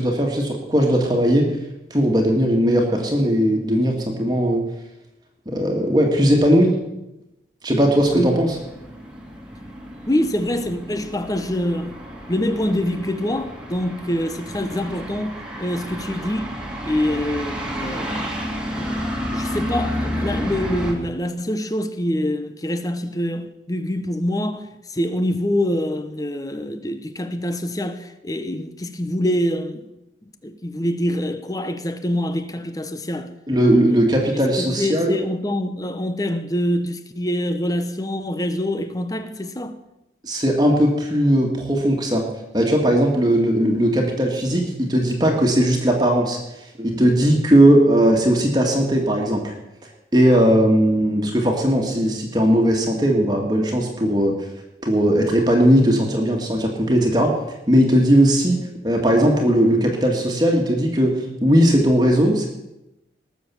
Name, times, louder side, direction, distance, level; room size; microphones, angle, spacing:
voice 1, 0.0-1.5 1.9-4.6 5.4-6.8 7.6-8.5 33.5-35.2 40.2-42.3 42.5-46.4 46.8-49.5 50.1-54.3 54.8-57.3 57.7-61.1 61.4-62.5, equal, 25° right, 1.8 m, -18 dB
sound 1, 7.8-20.9, equal, 5° right, 2.1 m, -31 dB
voice 2, 10.1-11.9 12.3-16.5 16.8-18.3 18.7-29.9 30.4-33.3 33.9-34.0 34.6-39.8, left 1 dB, 20° left, 0.8 m, -25 dB
19.0 x 7.0 x 7.0 m
head